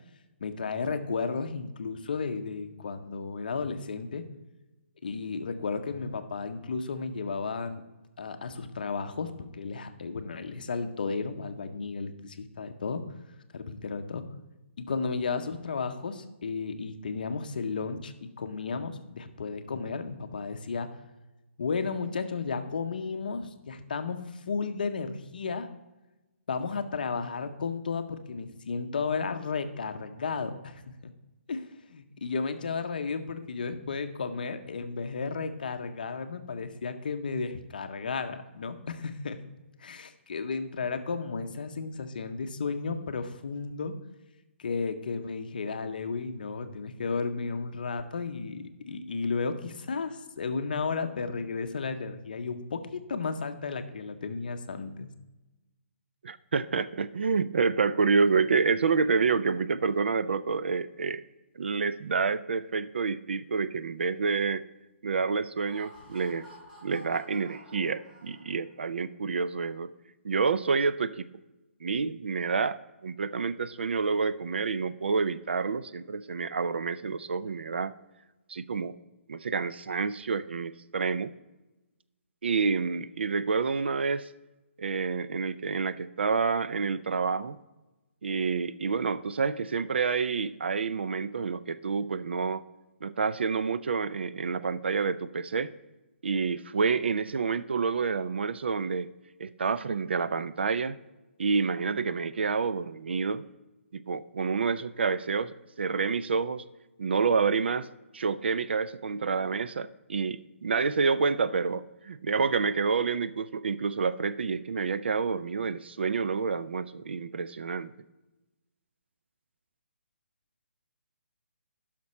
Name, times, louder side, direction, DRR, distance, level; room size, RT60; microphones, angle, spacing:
voice 1, 0.4-4.2 5.0-7.8 8.2-13.0 13.5-14.2 14.8-20.9 21.6-25.7 26.5-31.1 31.5-39.4 39.8-43.9 44.6-55.1, left 4 dB, 40° left, 8 dB, 0.6 m, -33 dB
voice 2, 56.2-61.2 61.6-64.6 65.0-66.5 66.8-69.9 70.2-71.3 71.8-72.8 73.0-77.9 78.5-78.9 79.3-81.3 82.4-84.3 84.8-87.6 88.2-92.6 93.0-95.7 96.2-99.1 99.4-101.0 101.4-103.4 103.9-106.6 107.0-107.9 108.1-117.9, right 5 dB, 55° right, 15 dB, 0.3 m, -28 dB
Laughter, 65.5-68.7, equal, 40° right, 3.2 m, -51 dB
11.0 x 5.9 x 4.2 m, 1.1 s
hypercardioid pair, 175°, 7 cm